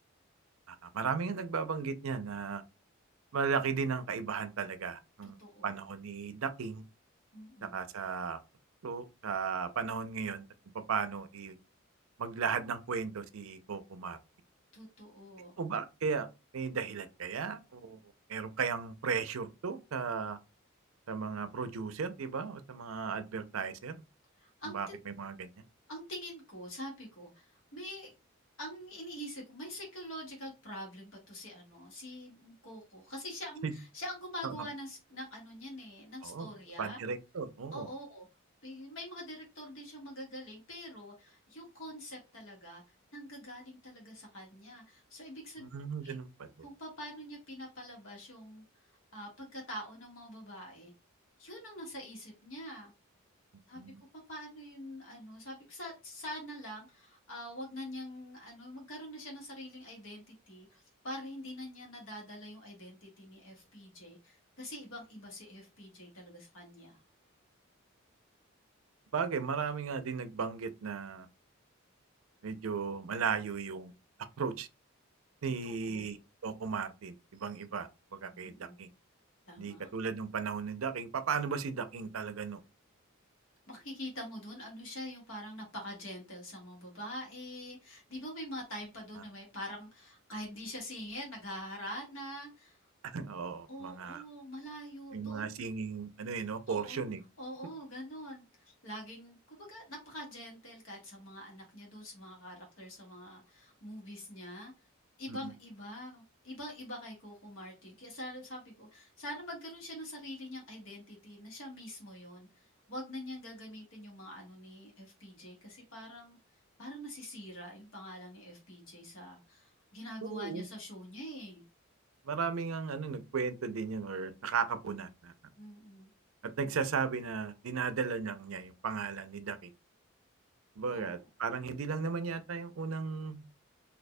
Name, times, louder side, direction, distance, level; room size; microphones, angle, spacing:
voice 1, 0.7-2.6 3.3-5.4 5.6-6.8 7.7-8.4 8.8-10.4 10.9-11.6 12.2-14.2 15.6-16.3 16.5-18.0 18.3-20.4 21.1-24.0 24.7-25.5 33.6-33.7 34.4-34.6 36.2-36.5 36.8-37.9 45.6-46.5 53.8-54.0 69.1-71.3 72.4-73.9 74.4-74.7 75.4-76.2 76.4-78.5 78.8-78.9 79.6-82.6 93.0-94.2 95.1-97.2 105.3-105.4 120.2-120.6 122.2-125.3 126.4-129.7 130.8-133.4, right 5 dB, 80° right, 0.5 m, -35 dB
voice 2, 5.4-5.7 7.3-7.8 14.7-15.6 24.4-24.9 25.9-28.1 28.6-37.0 37.7-38.3 38.6-42.8 43.1-45.7 46.0-46.2 46.6-48.6 49.1-50.9 51.4-52.9 53.7-53.8 54.3-67.0 75.6-76.1 78.3-78.8 79.5-79.9 83.7-92.8 93.7-95.5 96.7-97.1 97.4-104.7 105.2-116.4 116.8-121.6 125.6-126.1 126.6-126.7 130.9-131.2, equal, 70° left, 1.5 m, -45 dB
4.2 x 2.7 x 2.2 m
head